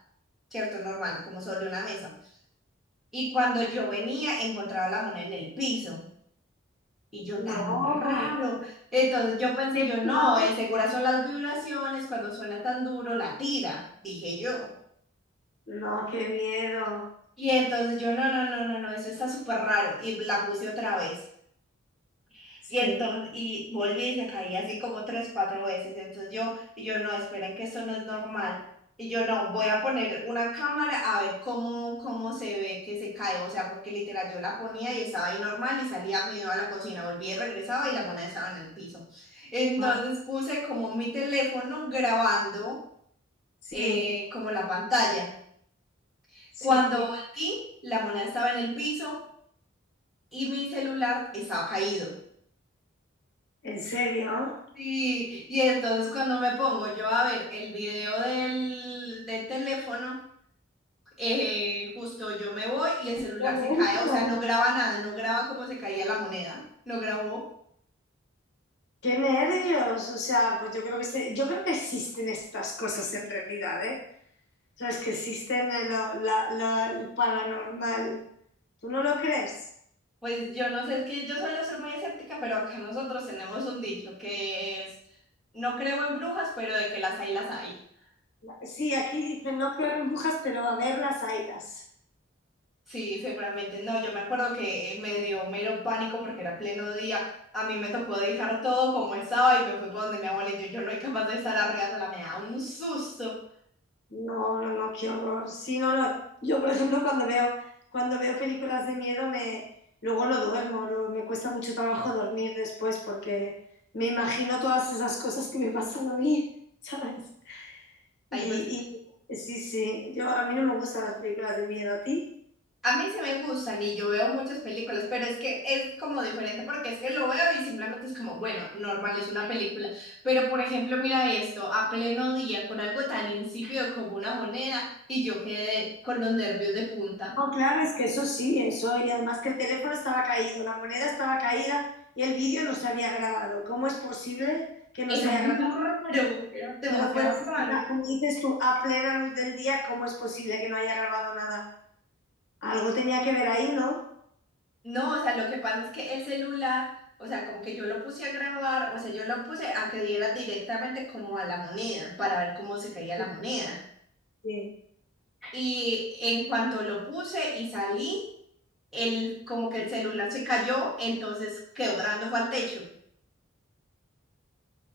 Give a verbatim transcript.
¿cierto? Normal, como sobre una mesa. Y cuando yo venía, encontraba la moneda en el piso. Y yo, no, raro. Entonces yo pensé, yo, no, de seguro son las vibraciones, cuando suena tan duro, la tira, dije yo. No, qué miedo. Y entonces yo, no, no, no, no, no, eso está súper raro. Y la puse otra vez. Sí. Y entonces, y volví y se caía así como tres, cuatro veces. Entonces yo, y yo, no, esperen que esto no es normal. Y yo, no, voy a poner una cámara a ver cómo, cómo se ve que se cae. O sea, porque literal yo la ponía y estaba ahí normal y salía, me iba a la cocina, volvía y regresaba y la moneda estaba en el piso. Entonces puse como mi teléfono grabando sí. eh, como la pantalla. Sí. Cuando volví, la moneda estaba en el piso y mi celular estaba caído. ¿En serio? Sí, y entonces cuando me pongo yo a ver el video del, del teléfono, eh, justo yo me voy y el celular se cae, o sea, no graba nada, no graba cómo se caía la moneda, no grabó. ¡Qué nervios! O sea, pues yo creo que, se, yo creo que existen estas cosas en realidad, ¿eh? O sea, es que existen lo, la, la, el paranormal. ¿Tú no lo crees? Pues yo no sé, es que yo suelo ser muy escéptica, pero acá nosotros tenemos un dicho que es, no creo en brujas, pero de que las hay, las hay. Sí, aquí dicen, no creo en brujas, pero a ver las hayas. Sí, seguramente. No, yo me acuerdo que me dio mero pánico porque era pleno día. A mí me tocó dejar todo como estaba y me fui por donde mi abuela y yo, yo no soy capaz de estar arriba, me da un susto. No, no, no, qué horror. Sí, no, no. Yo, por ejemplo, cuando veo, cuando veo películas de miedo, me... Luego no duermo, no, me cuesta mucho trabajo dormir después porque me imagino todas esas cosas que me pasan a mí, ¿sabes? Y, y sí, sí, yo, a mí no me gustan las películas de miedo, ¿a ti? A mí sí me gustan y yo veo muchas películas, pero es que es como diferente porque es que lo veo y simplemente es como, bueno, normal, es una película. Pero, por ejemplo, mira esto, a pleno día, con algo tan insípido como una moneda y yo quedé con los nervios de punta. No, claro, es que eso sí, eso, y además que el teléfono estaba caído, la moneda estaba caída y el vídeo no se había grabado. ¿Cómo es posible que no se haya grabado? Pero, como dices tú, a plena luz del día, ¿cómo es posible que no haya grabado nada? Algo tenía que ver ahí, ¿no? No, o sea, lo que pasa es que el celular, o sea, como que yo lo puse a grabar, o sea, yo lo puse a que diera directamente como a la moneda, para ver cómo se caía la moneda. Sí. Y en cuanto lo puse y salí, el, como que el celular se cayó, entonces quedó grabando fue al techo.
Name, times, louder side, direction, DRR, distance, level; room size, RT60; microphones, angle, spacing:
voice 1, 0.5-2.1 3.1-6.0 7.1-14.7 17.4-21.2 22.3-28.6 29.0-42.8 43.7-45.3 46.3-49.2 50.3-52.2 54.8-60.2 61.2-67.5 80.2-84.9 85.5-87.8 92.9-103.4 118.3-118.7 122.8-137.4 145.1-147.8 154.8-156.9 157.2-163.8 165.4-168.2 168.9-172.9, left 1 dB, ahead, -7 dB, 1.3 m, -30 dB
voice 2, 7.4-8.3 9.7-10.5 15.7-17.1 22.8-23.0 39.8-39.9 43.7-44.1 46.6-47.0 53.6-54.6 63.4-64.4 69.0-74.0 74.8-78.2 78.8-79.6 88.4-91.8 104.1-109.6 110.0-113.5 113.9-116.5 116.8-117.8 118.3-118.8 119.3-122.2 137.4-141.9 142.2-144.6 144.9-145.7 146.9-151.7 152.6-154.1 163.2-163.3 164.4-164.7 169.8-169.9, left 2 dB, 60° left, -1 dB, 1.0 m, -29 dB
6.6 x 2.2 x 2.6 m, 0.67 s
head